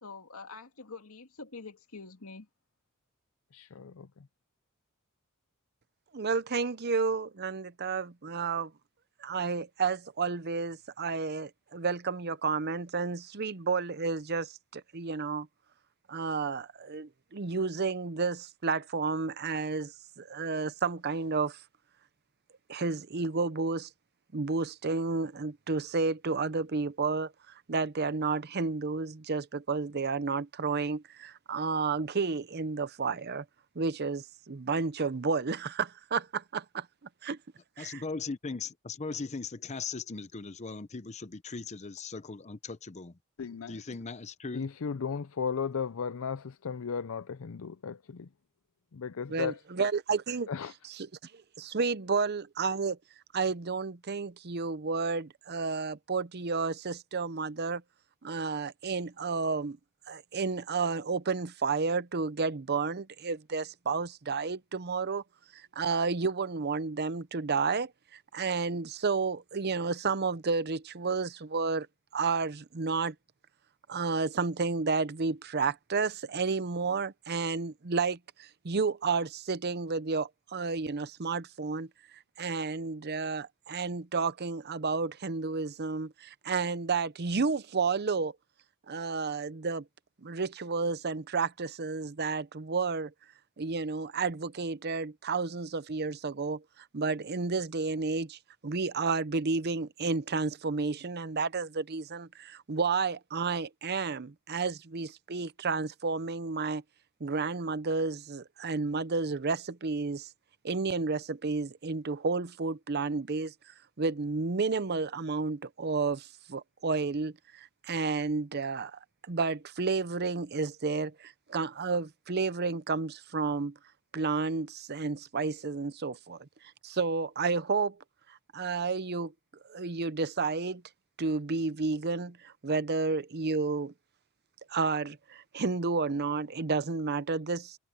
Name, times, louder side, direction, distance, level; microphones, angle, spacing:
voice 1, 0.0-2.5, left 4 dB, 85° left, 2.3 m, -45 dB
voice 2, 3.5-4.3 43.4-43.8 44.5-48.3 48.9-49.6 50.5-50.7, left 6 dB, 70° left, 0.5 m, -35 dB
voice 3, 6.1-8.7 9.2-15.5 16.1-21.6 22.7-23.9 24.3-27.3 27.7-33.4 33.8-36.9 37.2-37.4 37.8-38.0 49.3-50.5 50.9-51.1 51.6-53.0 53.3-57.8 58.2-59.8 60.1-65.2 65.5-71.9 72.1-73.1 73.9-81.9 82.4-88.3 88.9-89.8 90.2-93.1 93.6-106.8 107.2-110.3 110.6-113.5 114.0-119.0 119.3-123.7 124.1-126.5 126.8-128.0 128.5-129.3 129.7-130.8 131.2-133.9 134.7-137.8, right 4 dB, 50° right, 0.7 m, -31 dB
voice 4, 37.8-43.2 43.7-44.7, left 4 dB, 30° left, 0.7 m, -39 dB
head